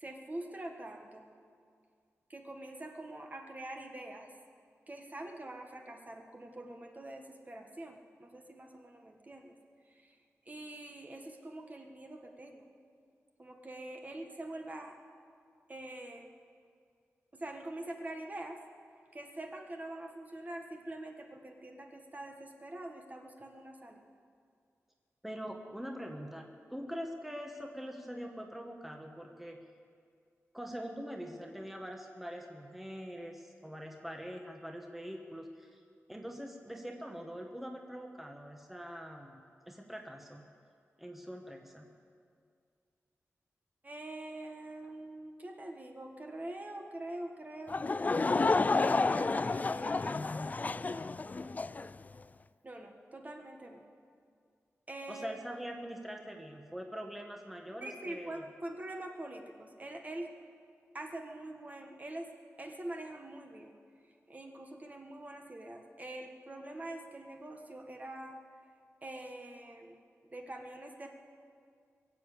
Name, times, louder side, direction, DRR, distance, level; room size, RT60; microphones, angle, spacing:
voice 1, 0.0-1.3 2.3-4.3 4.9-9.5 9.9-10.2 10.4-12.7 13.4-15.0 15.7-16.3 17.3-18.6 19.1-24.1 43.8-47.8 48.7-51.0 52.6-53.8 54.9-55.4 57.8-60.3 60.9-62.3 62.6-63.7 64.0-68.4 69.0-70.0 70.2-71.1, right 1 dB, 30° right, 3 dB, 1.4 m, -45 dB
voice 2, 25.2-26.5 26.7-29.6 30.5-35.8 36.1-40.4 41.0-41.9 55.1-58.4, equal, 5° right, 2 dB, 1.3 m, -43 dB
Laughter / Crowd, 47.7-51.9, left 3 dB, 30° left, 0.4 m, -30 dB
22.0 x 7.7 x 8.3 m, 2.2 s
wide cardioid pair, 105°, 5 cm